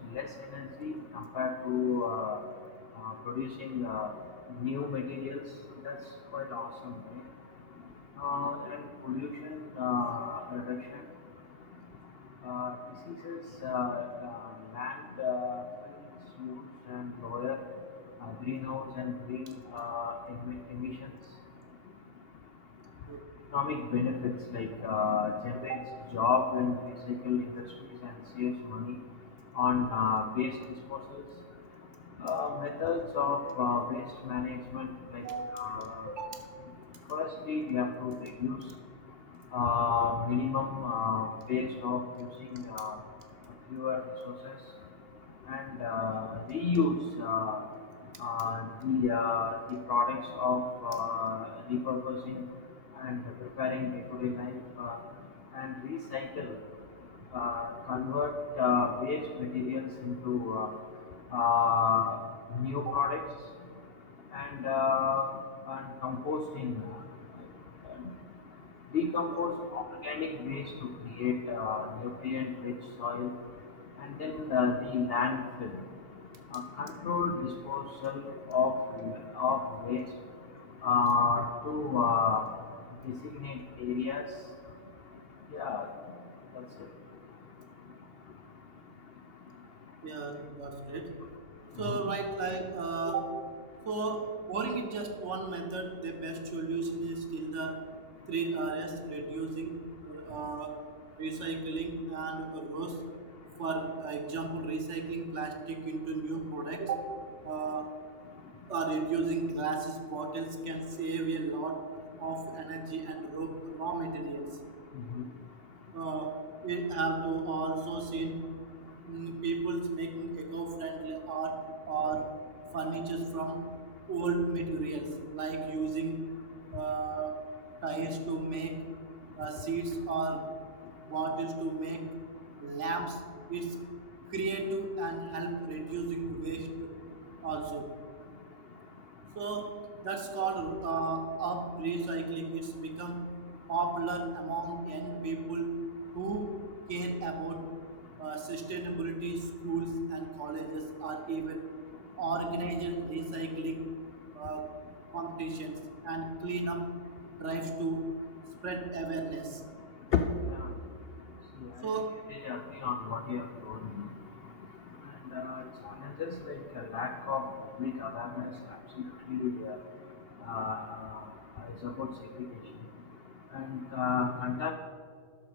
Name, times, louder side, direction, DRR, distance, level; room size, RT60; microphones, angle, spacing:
voice 1, 0.5-2.4 3.0-4.1 4.6-5.4 5.9-6.0 6.3-6.7 8.2-8.8 9.0-10.8 12.5-12.7 13.3-14.4 14.8-15.6 16.4-16.5 16.9-17.6 18.5-19.4 19.7-20.1 20.5-20.9 23.5-25.8 26.1-26.8 27.2-27.4 28.0-28.1 28.4-28.9 29.6-30.5 32.2-34.0 34.2-35.2 35.5-36.1 37.1-38.1 38.4-38.6 39.5-42.0 42.5-42.9 43.7-44.0 45.5-47.6 48.2-49.6 49.9-52.4 53.0-53.2 53.6-53.9 54.2-54.5 54.8-55.0 55.5-56.5 57.3-58.3 58.6-60.7 61.3-62.2 62.5-63.2 64.3-65.2 65.7-66.7 68.9-70.9 71.2-72.7 73.0-73.3 74.2-75.7 76.5-78.1 78.5-78.7 79.0-80.0 80.8-82.4 83.1-83.2 83.4-83.5 83.8-84.2 85.5-85.9 91.9-92.0 115.2-115.3 160.1-160.2 160.6-160.7 162.4-164.1 165.3-165.6 166.2-166.4 166.8-167.4 167.8-168.5 169.3-169.8 170.5-171.2 171.8-172.1 173.5-174.7, left 6 dB, 75° left, 6 dB, 0.5 m, -31 dB
voice 2, 35.2-35.7 36.0-36.4 62.8-63.0 69.3-69.4 90.0-91.2 91.8-93.5 93.8-97.9 98.3-100.8 101.2-103.1 103.6-107.1 107.4-108.0 108.7-111.9 112.2-114.6 115.9-118.5 119.0-122.3 122.7-123.8 124.1-126.3 126.7-127.4 127.8-128.9 129.4-130.5 131.0-132.2 132.6-133.2 133.5-133.8 134.3-136.9 137.4-138.0 139.3-146.6 146.9-147.8 148.2-151.7 152.2-153.9 154.3-154.7 155.1-157.0 157.4-158.1 158.6-159.6 161.8-162.2, right 3 dB, 55° right, 5 dB, 1.2 m, -34 dB
11.5 x 6.3 x 5.1 m, 2.2 s
omnidirectional pair, 1.6 m